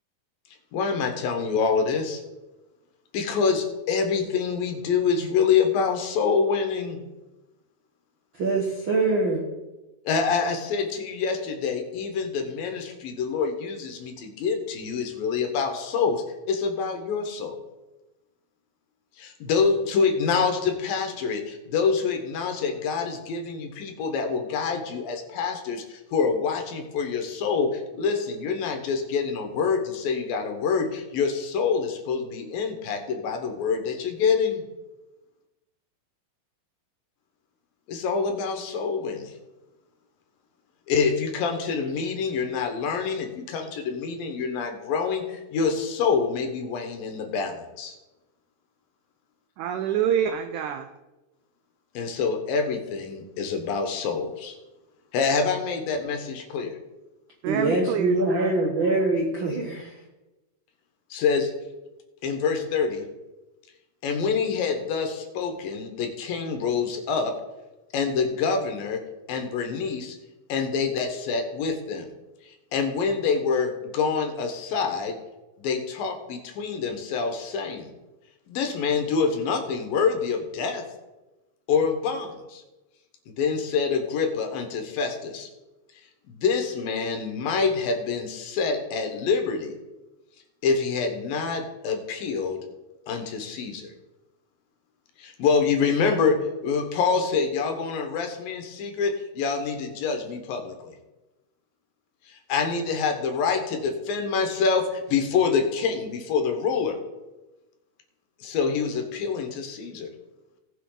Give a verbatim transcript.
Why am I telling you all of this? Because everything we do is really about soul winning. Yes, sir. I, I said to you yesterday, even the ministry the Lord uses me to give to you is really about souls. It's about your soul. Those who acknowledge the pastorate, those who acknowledge that God is giving you people that will guide you as pastors who are watching for your soul. Listen, you're not just getting a word to say you got a word. Your soul is supposed to be impacted by the word that you're getting. It's all about soul winning. If you come to the meeting, you're not learning. If you come to the meeting, you're not growing. Your soul may be weighing in the balance. Hallelujah, my God. And so everything is about souls. Have I made that message clear? Very yes, clear. Sir. Very clear. Says in verse thirty, and when he had thus spoken, the king rose up, and the governor and Bernice, and they that sat with them. And when they were gone aside, they talked between themselves, saying, this man doeth nothing worthy of death or of bonds. Then said Agrippa unto Festus, this man might have been set at liberty if he had not appealed unto Caesar. Well, you remember Paul said, y'all going to arrest me in secret? Y'all need to judge me publicly. I need to have the right to defend myself before the king, before the ruler. So he was appealing to Caesar.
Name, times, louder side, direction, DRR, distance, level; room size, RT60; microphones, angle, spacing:
voice 1, 0.7-2.2 3.1-7.0 10.0-17.6 19.2-34.7 37.9-39.3 40.9-47.9 51.9-54.5 55.1-56.7 61.1-61.5 62.2-63.1 64.0-67.3 67.9-69.0 69.3-70.2 70.5-72.1 72.4-75.2 75.6-77.9 78.5-80.8 81.7-82.6 83.3-85.5 86.3-89.7 90.6-92.6 93.1-93.9 95.2-96.4 96.6-100.9 102.3-107.0 108.4-110.1, left 5 dB, 75° left, 5 dB, 3.0 m, -26 dB
voice 2, 8.3-9.4 57.4-59.9, right 2 dB, 65° right, -1 dB, 1.2 m, -24 dB
voice 3, 49.6-50.9 57.4-58.5, right 9 dB, 85° right, 9 dB, 1.7 m, -27 dB
18.5 x 6.4 x 3.9 m, 1.1 s
omnidirectional pair, 4.2 m